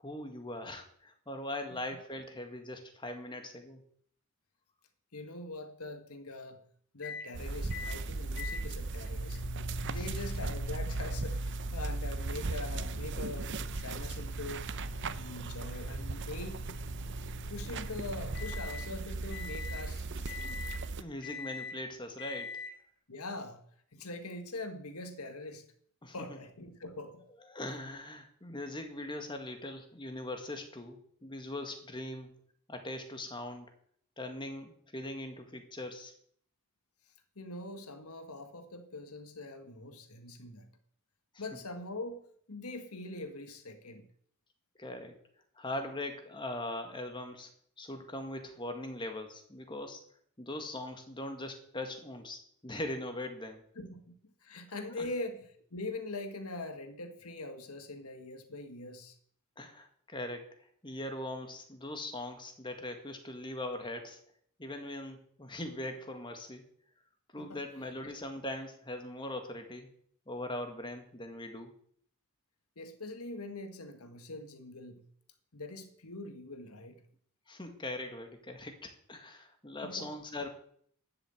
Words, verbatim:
who you are or why life felt heavy just five minutes ago. You know what the thing? Uh, the terrorist. I think music is a terrorist. They just hijack us and uh, make uh, make our silence into um, joy, and they push into push ourselves to make us think. Music manipulates us, right? Yeah, it's like it's a biggest terrorist. What I think so. Music videos are little universes too. Visuals dream, attached to sound, turning feeling into pictures. You know, some of half of the persons they have no sense in that, but somehow they feel every second. Correct. Heartbreak uh, albums should come with warning levels because those songs don't just touch wounds, they renovate them. And they live in like in a rented free houses in the years by years. Correct. Earworms, those songs that refuse to leave our heads even when we beg for mercy, prove that melody sometimes has more authority over our brain than we do. Especially when it's in a commercial jingle, that is pure evil, right? Correct, buddy, correct. Love songs are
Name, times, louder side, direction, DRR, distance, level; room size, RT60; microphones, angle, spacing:
voice 1, 0.0-3.8 9.9-10.1 21.0-22.6 26.0-26.4 27.5-32.3 32.7-33.7 34.2-36.1 44.8-45.2 45.6-47.5 47.8-50.0 50.4-53.6 55.0-55.1 59.6-60.5 60.8-64.2 64.6-66.7 67.3-69.9 70.3-71.7 77.5-80.5, left 1 dB, 20° left, 5 dB, 1.8 m, -41 dB
voice 2, 5.1-6.6 6.9-9.4 9.9-14.7 15.1-16.6 17.5-20.6 23.1-23.6 23.9-25.7 26.1-27.2 37.3-40.7 41.4-44.0 53.7-54.1 54.4-59.2 67.4-67.6 68.0-68.1 72.8-75.1 75.5-77.0 79.8-80.1, left 2 dB, 85° left, 7 dB, 1.7 m, -43 dB
sound 1, 7.0-7.3 7.7-8.0 8.4-18.9 19.3-19.9 20.3-20.8 21.2-21.8 22.2-22.7, left 3 dB, 55° left, 3.4 m, -44 dB
sound 2, 7.3-21.0, right 3 dB, 55° right, 0.7 m, -37 dB
12.0 x 7.7 x 7.9 m, 0.62 s
head